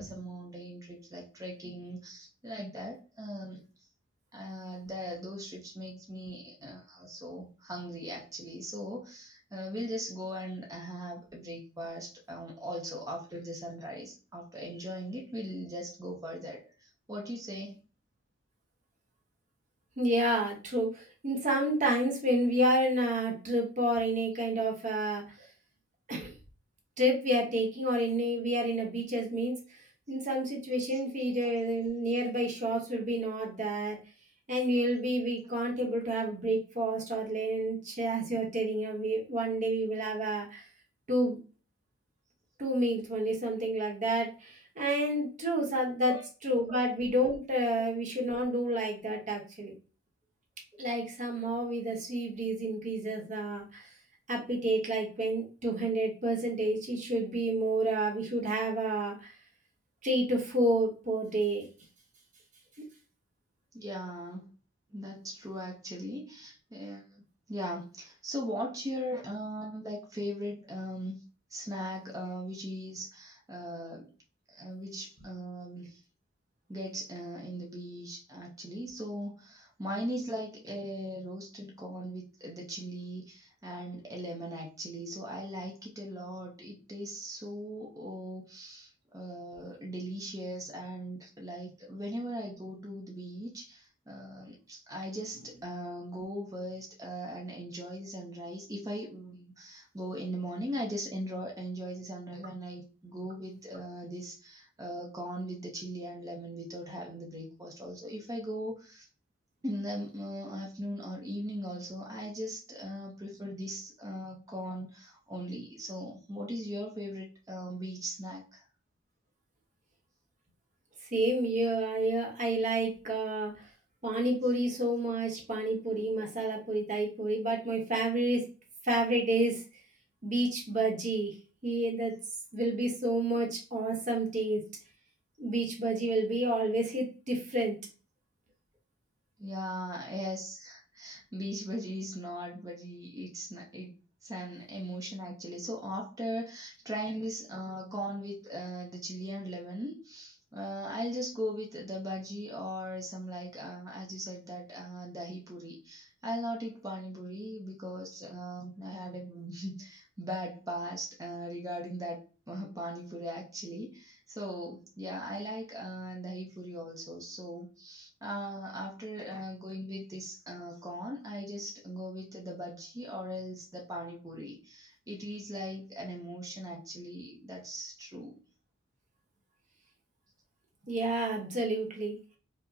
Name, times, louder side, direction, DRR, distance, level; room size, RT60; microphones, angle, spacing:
voice 1, 0.0-3.6 4.3-17.8 31.2-31.4 46.0-46.2 46.7-46.8 50.7-50.9 63.7-64.5 64.9-71.2 71.5-74.1 74.5-76.0 76.7-109.1 109.6-118.6 139.4-143.9 144.2-162.2 162.5-178.4, equal, 15° right, -1 dB, 0.5 m, -39 dB
voice 2, 20.0-25.2 26.1-26.3 27.0-29.8 30.1-34.0 34.5-40.6 41.1-41.4 42.6-46.1 46.4-49.7 50.8-53.9 54.3-59.3 60.0-61.7 121.1-123.5 124.0-128.4 128.8-129.6 130.2-131.3 131.6-132.1 132.5-134.6 135.4-137.8 180.8-182.2, right 1 dB, 35° right, 1 dB, 0.8 m, -30 dB
4.6 x 2.0 x 2.6 m, 0.35 s
head